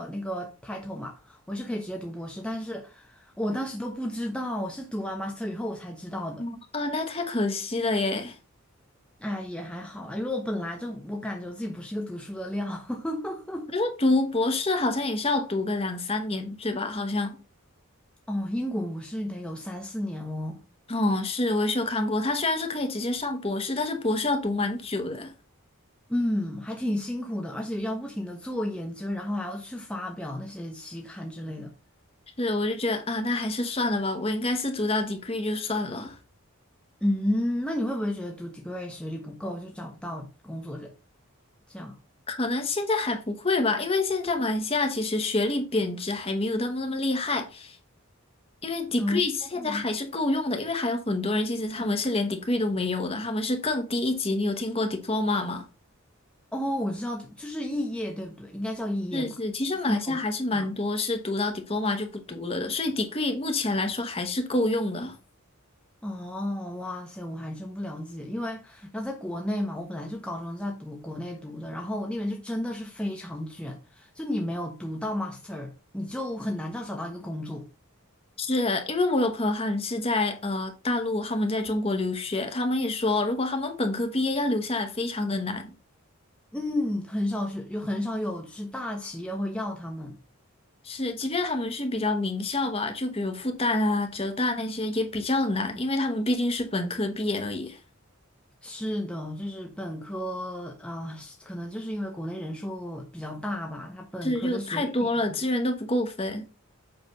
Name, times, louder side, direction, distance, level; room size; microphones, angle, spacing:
voice 1, 0.0-6.5 9.2-13.8 18.3-20.6 26.1-31.7 37.0-40.9 41.7-42.0 49.0-49.2 49.6-49.8 56.5-59.3 59.9-60.2 60.5-60.7 66.0-77.7 86.5-90.2 98.6-105.2, left 1 dB, 5° left, 0.9 m, -32 dB
voice 2, 6.4-8.4 13.7-17.4 20.9-25.3 32.4-36.2 42.3-47.8 48.6-55.6 59.1-65.1 78.4-85.7 90.8-97.8 104.2-106.5, left 2 dB, 25° left, 1.1 m, -27 dB
7.9 x 3.3 x 5.6 m
head